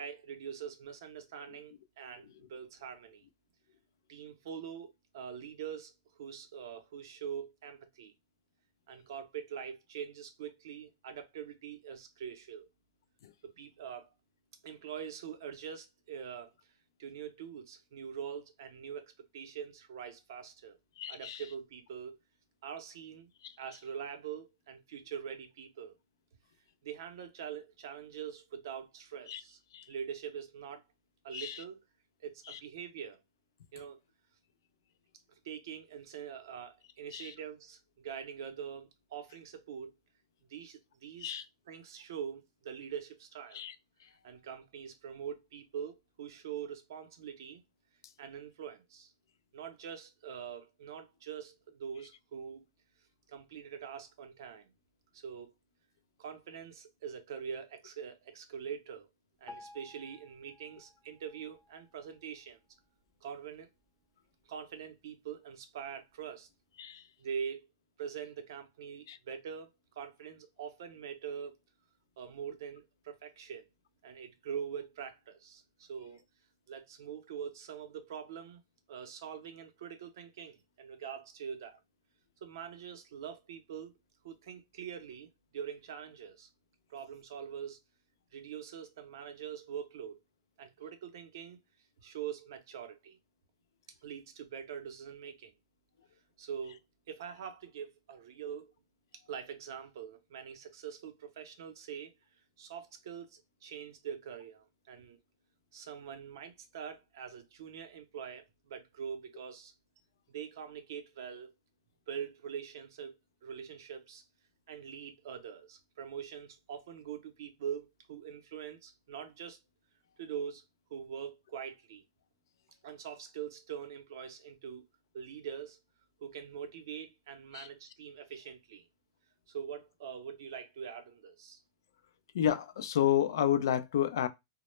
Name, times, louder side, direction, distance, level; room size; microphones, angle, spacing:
voice 1, 0.0-3.3 4.1-8.1 8.9-12.7 13.4-14.1 14.6-16.5 17.0-20.8 21.1-22.2 22.6-23.3 23.6-26.0 26.8-29.6 29.9-30.8 31.2-31.8 32.2-33.2 33.7-34.0 35.4-39.9 40.5-41.3 41.7-43.6 44.2-47.6 48.2-49.1 49.5-52.6 53.3-54.7 55.1-55.5 56.2-59.1 59.4-62.6 63.2-63.7 64.5-66.5 67.2-67.7 68.0-69.7 70.0-71.6 72.2-73.7 74.0-76.2 76.7-78.6 78.9-81.8 82.4-84.0 84.2-86.5 86.9-87.8 88.3-90.2 90.6-91.6 92.0-93.2 93.9-95.5 96.4-96.8 97.1-98.7 99.1-105.2 105.7-109.7 110.3-111.5 112.1-113.2 113.4-114.2 114.7-119.6 120.2-120.6 120.9-122.0 122.8-124.9 125.1-125.8 126.2-128.9 129.5-131.6, right 8 dB, 65° right, 0.6 m, -43 dB
voice 2, 21.0-21.4 29.3-29.4 29.7-29.8 31.3-31.6 37.1-37.3 41.2-41.4 43.5-43.7 66.8-67.0 69.1-69.2 127.5-127.7 132.3-134.3, left 10 dB, 75° left, 0.3 m, -30 dB
Piano, 59.5-62.6 63.1-63.2 63.5-63.6 64.4-64.5 65.0-65.1, left 2 dB, ahead, 0.6 m, -55 dB
2.1 x 2.0 x 3.0 m
hypercardioid pair, 135°, 2 cm